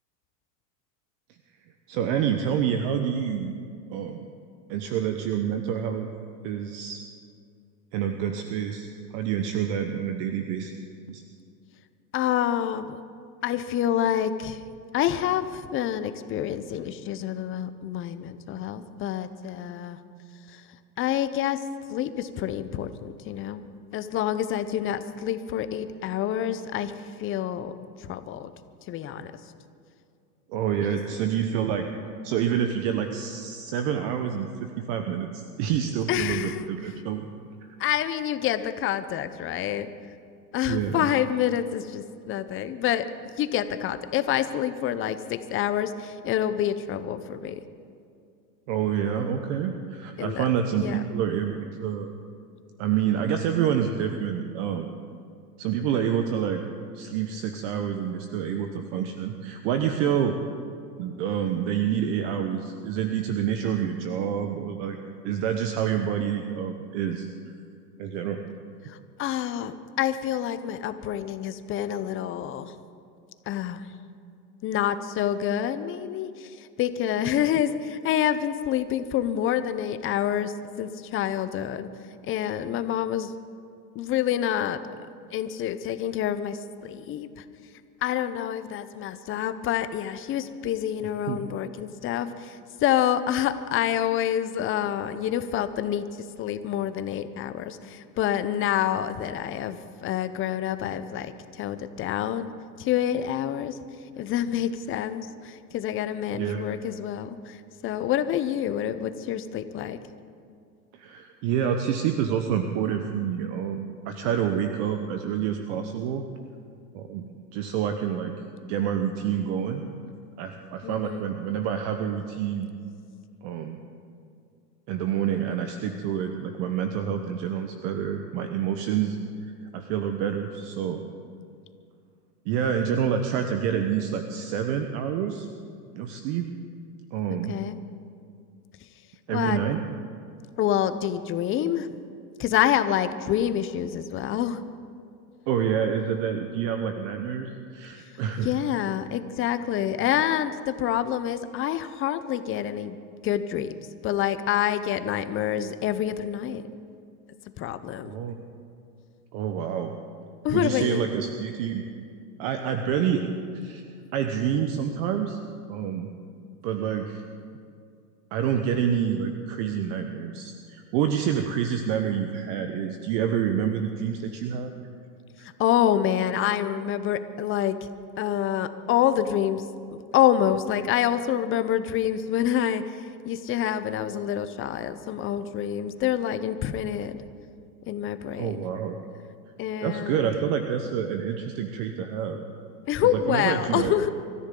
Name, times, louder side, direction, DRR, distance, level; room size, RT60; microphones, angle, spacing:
voice 1, 1.9-3.5 3.9-4.2 4.7-6.1 6.4-7.0 7.9-10.7 11.1-11.2 30.5-31.9 32.2-37.3 40.7-41.1 48.7-52.1 52.8-54.9 55.6-56.6 56.9-60.3 61.0-65.0 65.2-67.3 68.0-68.4 91.3-91.4 106.3-106.7 110.9-116.2 116.9-118.3 118.6-119.8 120.4-122.7 123.4-123.8 124.9-131.0 132.4-135.5 135.9-136.5 137.1-137.5 139.3-139.8 145.5-148.5 158.0-158.4 159.3-159.9 160.5-161.8 162.4-163.2 163.5-163.8 164.1-165.4 165.7-166.1 166.6-167.2 168.3-174.7 188.4-188.9 189.8-192.4 193.0-193.9, right 8 dB, 45° right, 6 dB, 1.1 m, -27 dB
voice 2, 12.1-13.0 13.4-14.6 14.9-20.0 20.5-20.6 21.0-21.6 21.9-23.7 23.9-26.9 27.2-27.7 28.0-28.5 28.9-29.3 30.8-31.0 36.1-36.7 37.8-39.9 40.5-43.1 43.4-47.6 50.2-50.5 50.7-51.0 59.9-60.0 68.8-72.7 73.5-73.9 74.6-80.5 80.8-81.9 82.2-83.4 83.9-84.8 85.3-87.4 88.0-102.5 102.8-103.8 104.2-110.0 120.8-121.2 137.5-137.8 139.3-139.6 140.6-141.9 142.4-144.6 148.4-153.0 153.2-156.6 157.6-158.1 160.4-161.0 175.4-177.8 178.2-179.7 180.1-187.2 187.9-188.6 189.6-190.3 192.9-194.1, left 11 dB, 25° left, 12 dB, 0.7 m, -27 dB
24.5 x 14.0 x 3.9 m, 2.3 s
hypercardioid pair, 120°, 49 cm